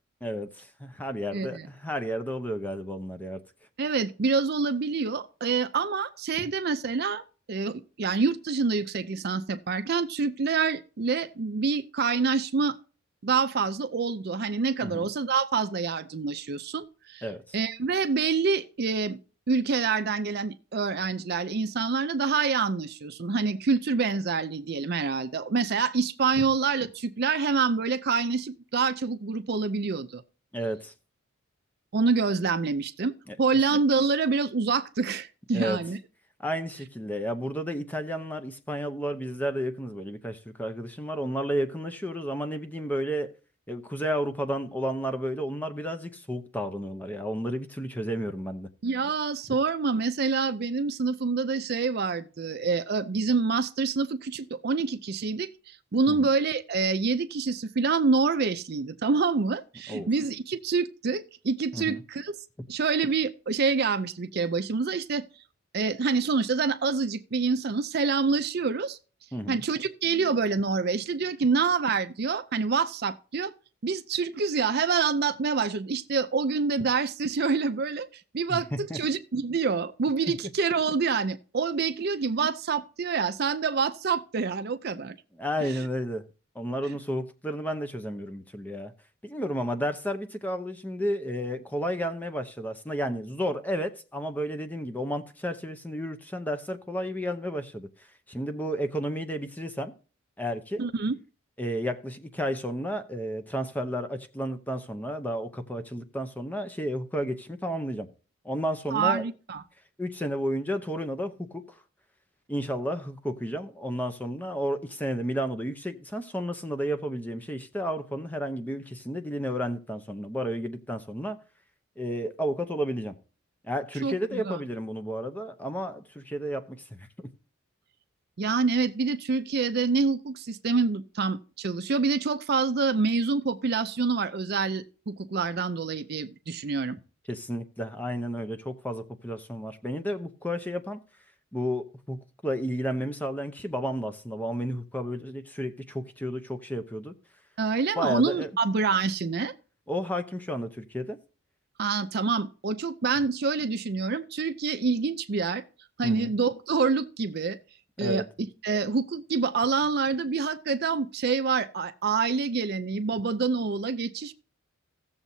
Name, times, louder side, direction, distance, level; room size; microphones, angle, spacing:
voice 1, 0.2-3.4 6.4-6.5 14.8-15.1 17.2-17.5 30.5-30.9 33.3-33.4 35.5-35.8 36.4-43.3 43.7-48.7 56.1-56.3 59.9-60.1 61.7-62.0 69.3-69.7 78.5-78.6 78.9-79.0 85.4-86.2 86.5-88.9 89.2-97.9 98.3-99.9 100.4-100.8 101.6-108.1 108.4-109.3 110.0-111.8 112.5-121.4 122.0-123.1 123.6-127.1 137.3-141.0 141.5-142.2 142.4-147.1 147.9-148.5 149.9-151.2 156.0-156.3 158.0-158.2, equal, 10° left, 0.7 m, -32 dB
voice 2, 1.3-1.7 3.8-7.2 7.5-12.8 13.2-17.2 17.5-19.2 19.5-30.2 31.9-36.0 48.8-62.4 62.7-65.2 65.7-69.0 69.5-73.5 73.8-78.1 78.3-85.2 86.9-87.0 100.8-101.2 108.9-109.6 124.0-124.6 128.4-137.0 147.6-149.5 151.8-155.6 156.0-157.6 158.0-158.2 158.6-164.3, right 4 dB, 50° right, 0.5 m, -27 dB
16.0 x 7.1 x 2.7 m
head